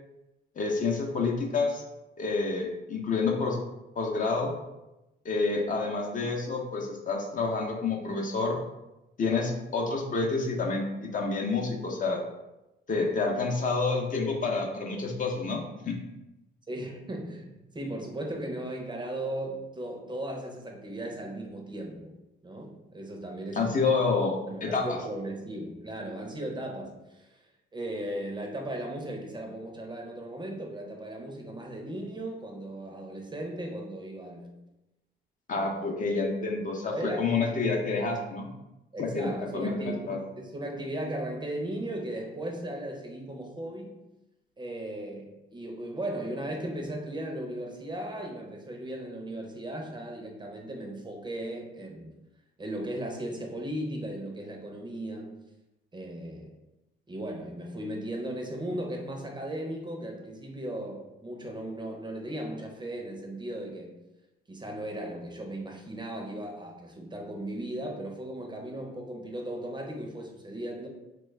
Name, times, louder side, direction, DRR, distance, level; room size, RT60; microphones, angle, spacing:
voice 1, 0.6-1.8 2.2-3.6 4.0-4.5 5.2-8.6 9.2-12.2 12.9-15.6 15.9-16.0 23.6-24.8 35.5-38.5 39.0-40.2, left 4 dB, 40° left, 1 dB, 0.6 m, -28 dB
voice 2, 16.7-22.1 22.4-23.7 24.5-27.4 27.7-34.5 35.5-35.7 36.9-37.3 38.9-44.0 44.6-52.1 52.6-55.4 55.9-56.5 57.1-64.0 64.5-70.9, right 1 dB, 20° right, 1 dB, 0.6 m, -37 dB
3.1 x 2.3 x 3.2 m, 0.96 s
cardioid pair, 90°, 20 cm